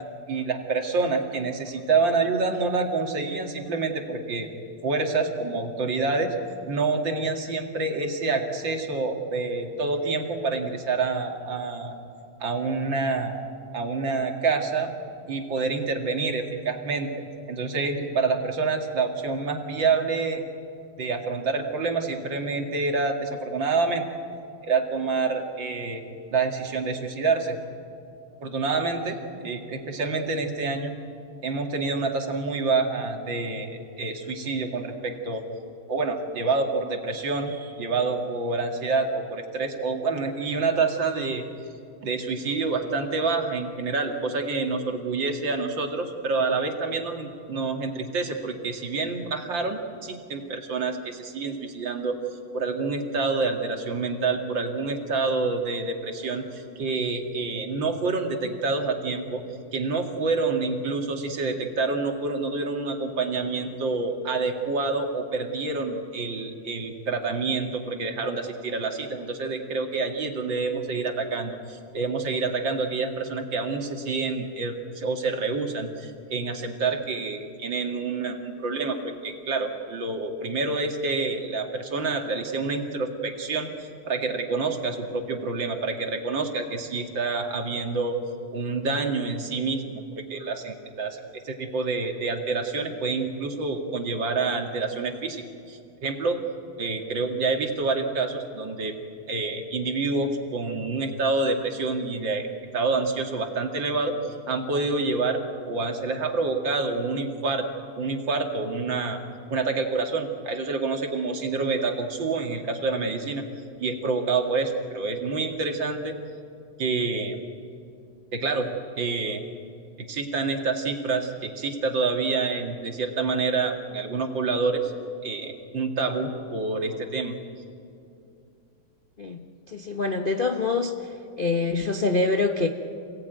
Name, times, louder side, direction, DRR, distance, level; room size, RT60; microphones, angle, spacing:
voice 1, 0.3-4.5 4.8-6.3 6.7-12.0 12.4-13.4 13.7-14.9 15.3-17.1 17.5-20.5 21.0-24.1 24.7-26.0 26.3-27.6 28.4-30.9 31.4-35.4 35.9-41.4 42.0-52.2 52.5-59.4 59.7-83.7 84.0-88.2 88.5-96.4 96.8-98.9 99.3-102.5 102.7-104.1 104.5-107.7 108.0-109.2 109.5-113.4 113.8-116.1 116.8-117.4 118.3-119.4 120.0-124.9 125.2-127.3, right 4 dB, 60° right, 4 dB, 2.6 m, -27 dB
voice 2, 129.2-130.9 131.4-132.7, left 3 dB, 40° left, 3 dB, 0.8 m, -25 dB
28.0 x 17.5 x 9.2 m, 2.6 s
omnidirectional pair, 2.4 m